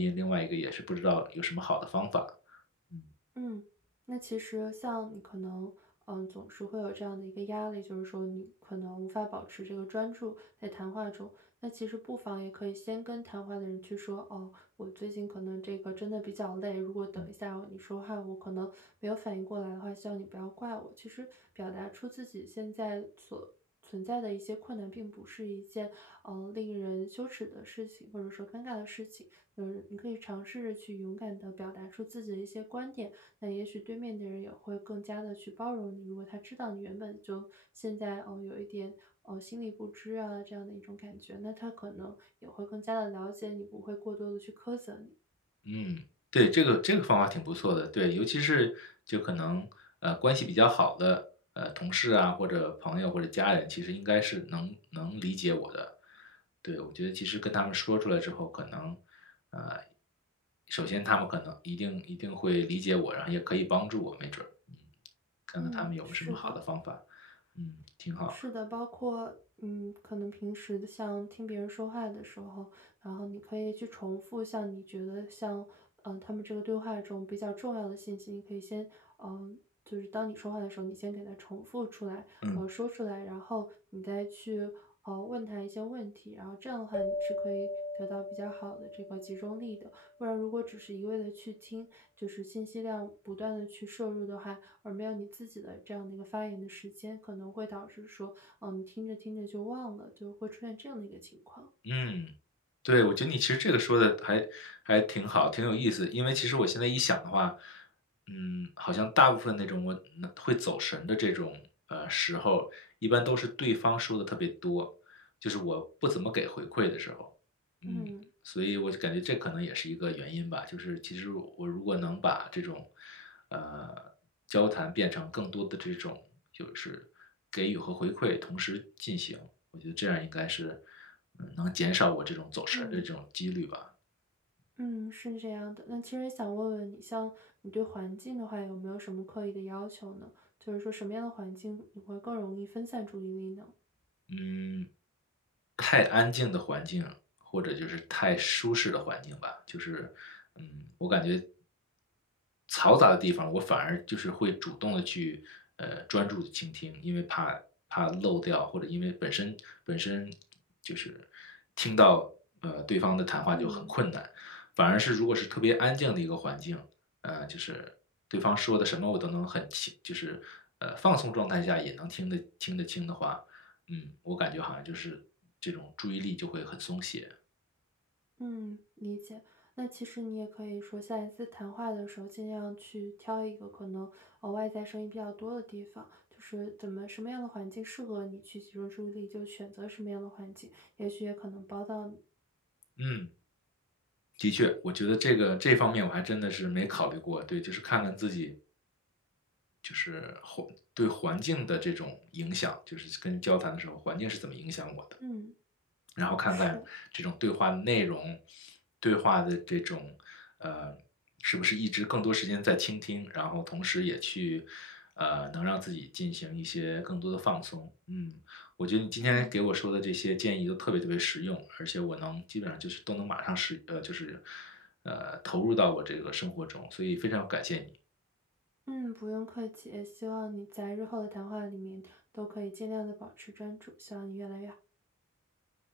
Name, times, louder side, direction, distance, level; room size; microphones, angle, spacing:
voice 1, 0.0-2.3 2.9-3.1 17.2-17.3 45.7-46.0 46.3-49.7 50.0-51.2 51.6-55.8 56.2-56.3 56.6-58.9 59.5-59.8 60.7-64.4 64.7-64.8 65.5-68.3 82.4-82.6 101.8-102.3 102.8-107.8 108.3-111.6 111.9-114.8 115.4-117.3 117.8-118.1 118.5-123.9 124.5-126.1 126.5-127.0 127.5-129.5 129.8-131.1 131.4-133.9 144.3-144.9 145.8-147.1 147.5-151.4 152.7-157.6 157.9-160.3 160.8-162.2 162.6-166.8 167.2-167.8 168.3-175.2 175.6-177.3 193.0-193.3 194.4-198.5 199.8-200.6 201.0-205.0 206.2-208.7 209.0-211.0 211.4-224.8 225.0-227.8, left 2 dB, 60° left, 1.1 m, -31 dB
voice 2, 4.1-23.5 23.8-45.1 65.6-66.6 68.3-79.6 79.9-83.7 83.9-87.7 87.9-101.7 117.8-118.3 132.7-133.1 134.8-143.7 163.5-163.9 178.4-192.2 205.2-205.5 206.5-206.9 219.2-219.5 228.9-234.7, equal, 10° right, 2.2 m, -40 dB
sound 1, 86.9-89.9, left 2 dB, 15° left, 2.9 m, -38 dB
9.7 x 4.7 x 3.0 m
head